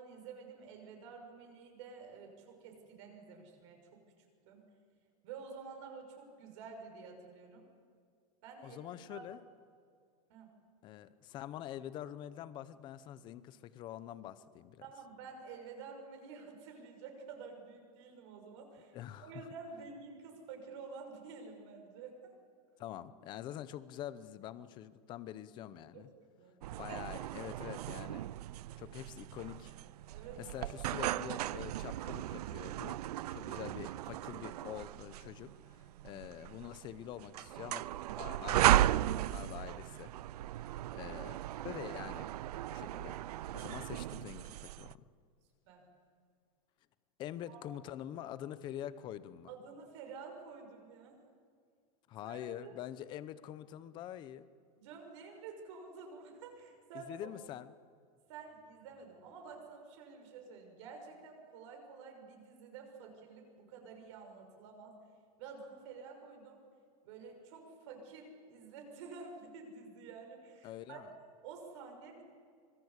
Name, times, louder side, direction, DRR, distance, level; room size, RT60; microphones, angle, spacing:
voice 1, 0.0-4.6 5.2-7.7 8.4-8.8 9.1-9.3 10.3-10.5 14.8-19.0 19.2-22.2 25.9-26.6 30.1-31.1 45.6-45.9 47.5-47.6 49.5-51.2 52.2-52.7 54.8-57.3 58.3-65.0 65.4-66.6 67.0-72.2, right 5 dB, 50° right, 3 dB, 6.2 m, -50 dB
voice 2, 8.6-9.4 10.8-14.8 18.9-19.5 22.8-26.1 26.7-28.3 28.8-29.7 30.4-33.0 33.3-35.8 36.0-40.1 40.6-40.7 40.9-42.3 42.7-43.2 43.5-45.0 47.2-49.5 52.1-54.5 56.9-57.7 70.6-71.1, left 11 dB, 25° left, 15 dB, 0.8 m, -46 dB
sound 1, 26.6-44.9, right 14 dB, 80° right, 0.6 m, -36 dB
25.0 x 23.0 x 8.3 m, 2.2 s
supercardioid pair, 175°, 20 cm